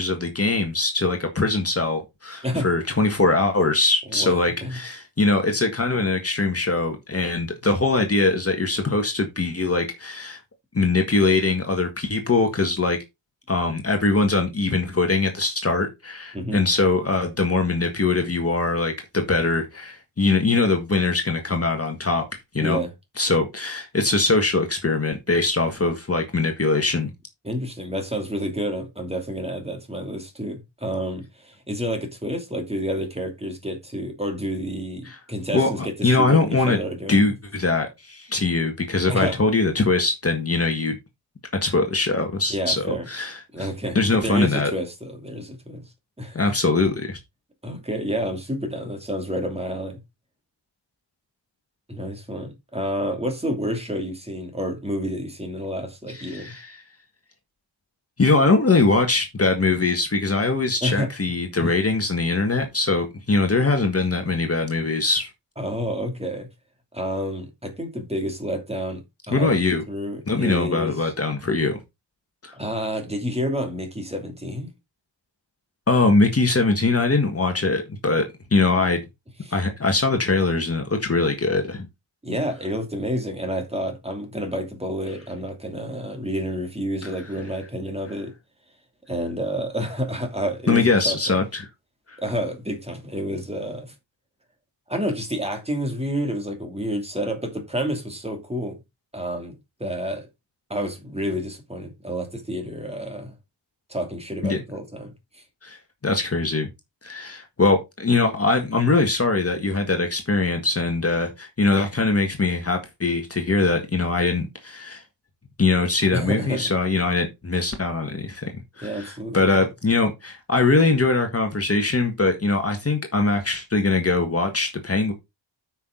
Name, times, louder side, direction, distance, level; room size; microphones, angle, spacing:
voice 1, 0.0-10.4 10.7-13.0 13.5-22.2 22.5-22.8 23.2-27.1 35.1-35.2 35.5-36.8 37.1-41.0 41.6-43.7 44.0-44.7 46.4-47.2 56.1-56.8 58.2-65.3 69.3-69.8 70.3-71.8 72.4-72.5 75.9-78.2 78.5-79.0 79.5-81.9 90.7-91.6 92.1-92.2 104.4-104.6 105.6-105.8 106.0-106.7 107.0-115.0 115.6-118.4 118.8-125.1, left 3 dB, 30° left, 1.7 m, -22 dB
voice 2, 22.6-22.9 27.4-37.3 39.1-39.4 42.5-43.1 43.5-45.8 46.2-46.6 47.6-50.0 51.9-56.5 60.8-61.1 65.6-66.5 66.9-69.6 69.9-70.9 72.6-74.7 79.4-79.5 82.2-88.3 89.1-91.4 92.2-93.9 94.9-98.8 99.1-100.3 100.7-103.3 103.9-105.4 116.1-116.7 118.8-119.6, equal, 15° right, 2.6 m, -29 dB
9.1 x 6.0 x 3.9 m
wide cardioid pair, 155°, 46 cm